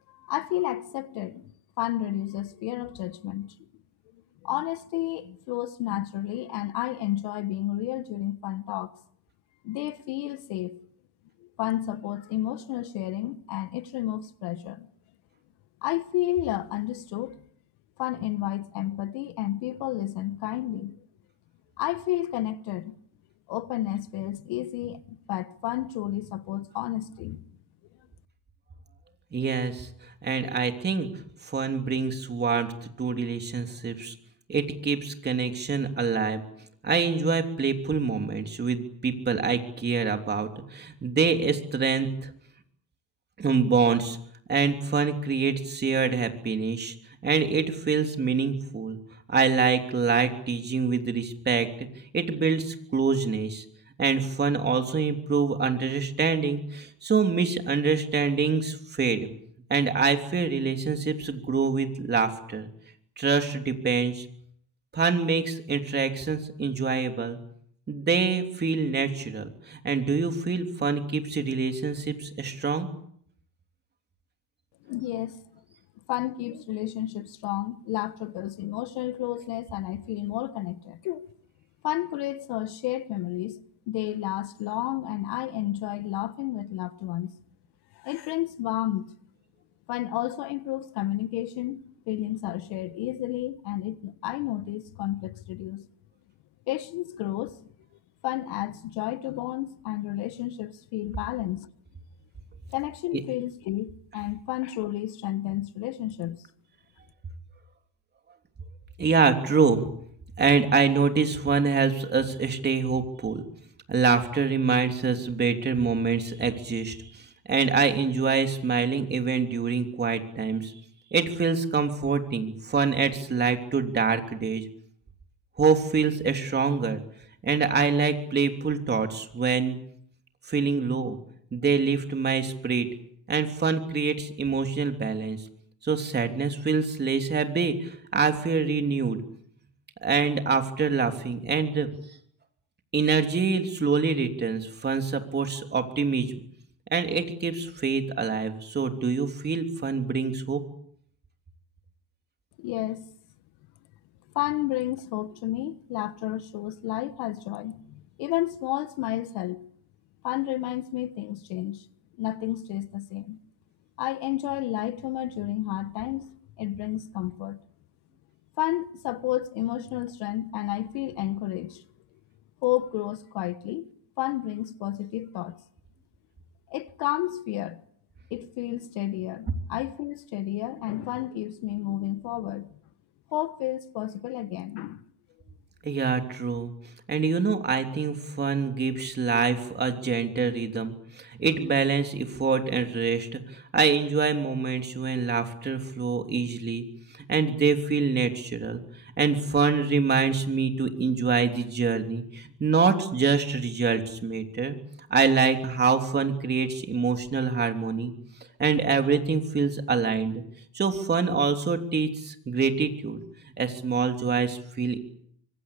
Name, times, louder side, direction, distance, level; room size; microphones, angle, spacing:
voice 1, 0.1-3.5 4.1-8.9 9.6-10.8 11.4-14.9 15.8-17.4 18.0-21.0 21.8-23.0 23.5-27.4 74.8-75.4 76.1-81.3 81.8-83.6 83.9-87.3 88.0-89.1 89.9-95.9 96.7-97.7 98.2-101.7 102.7-106.4 152.6-153.0 154.3-159.7 160.2-161.8 162.2-163.4 164.0-167.6 168.6-171.8 172.6-173.8 174.2-175.6 176.7-177.8 178.3-182.7 183.3-185.0, left 15 dB, 70° left, 1.4 m, -31 dB
voice 2, 29.3-29.9 30.2-31.1 31.4-32.7 33.0-34.1 34.5-36.4 36.8-42.3 43.4-44.2 44.5-46.9 47.2-49.0 49.3-51.9 52.1-53.6 54.0-59.3 59.7-62.7 63.2-64.2 64.9-67.4 67.9-72.9 103.1-103.2 109.0-109.9 110.4-113.4 113.9-120.7 121.1-124.6 125.6-127.0 127.4-129.8 130.5-131.2 131.5-132.9 133.3-135.4 135.8-139.2 140.0-141.9 142.9-146.3 146.9-150.6 185.8-186.7 187.1-196.8 197.1-198.8 199.2-204.8 205.1-208.1 208.6-210.4 210.7-213.2 213.6-215.0, right 5 dB, 25° right, 3.3 m, -25 dB
25.0 x 24.0 x 8.6 m
cardioid pair, 130°, 40 cm